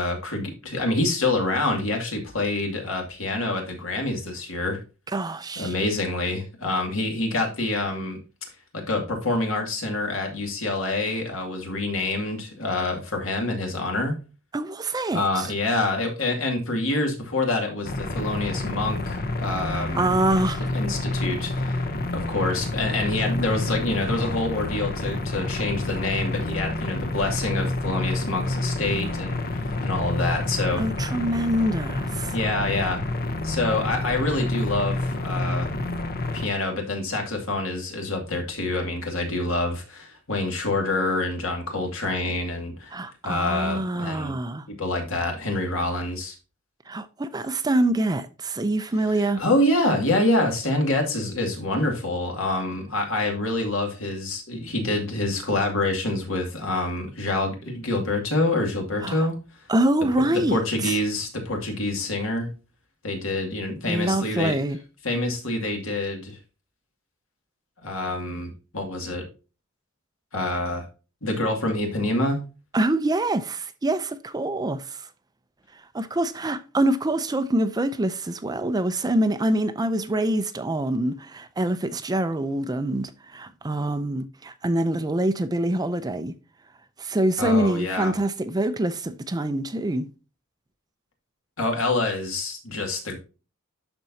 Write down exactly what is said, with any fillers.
uh, I mean, he's still around. He actually played uh, piano at the Grammys this year. Gosh. Amazingly. Um, he, he got the, um, like a Performing Arts Center at U C L A uh, was renamed uh, for him in his honor. Oh, was it? Uh, yeah. It, and for years before that, it was the Thelonious Monk um, uh. Institute, of course. And, and he had, there was like, you know, there was a whole ordeal to, to change the name, but he had, you know, the blessing of Thelonious Monk's estate and, and all of that. So. Oh, tremendous. Yeah, yeah. So I, I really do love uh, piano, but then saxophone is, is up there too. I mean, because I do love Wayne Shorter and John Coltrane and, uh, ah. and people like that, Henry Rollins. What about Stan Getz? Are you familiar? Oh yeah, yeah, yeah. Stan Getz is, is wonderful. Um, I, I really love his. He did his collaborations with um, João Gilberto or Gilberto. Oh the, right, the Portuguese, the Portuguese singer. They did, you know, famously. They, famously, they did. Um, what was it? Uh, The Girl from Ipanema. Oh yes, yes, of course, of course, and of course. Talking of vocalists as well, there were so many. I mean, I was raised on Ella Fitzgerald and, um, and then a little later Billie Holiday. So so oh, many yeah. fantastic vocalists of the time too. Oh, Ella is just the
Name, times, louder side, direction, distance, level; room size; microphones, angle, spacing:
voice 1, 0.0-4.8 5.6-8.2 8.7-14.2 15.1-20.1 20.7-30.8 32.3-33.0 33.4-35.7 36.3-44.4 44.8-46.4 49.2-59.3 60.3-62.5 63.0-64.6 65.0-66.4 67.8-69.2 70.3-70.9 71.2-72.4 87.4-88.2 91.6-93.2, left 2 dB, 70° left, 2.3 m, -26 dB
voice 2, 5.1-5.7 14.5-15.5 19.7-20.7 30.8-32.3 42.9-44.7 46.9-49.4 59.0-59.3 59.7-60.6 60.8-60.9 63.9-64.8 72.7-75.0 75.9-86.3 87.0-90.1, right 1 dB, 20° right, 0.5 m, -25 dB
sound 1, 17.8-36.5, left 2 dB, 45° left, 0.9 m, -29 dB
12.0 x 4.4 x 2.7 m
head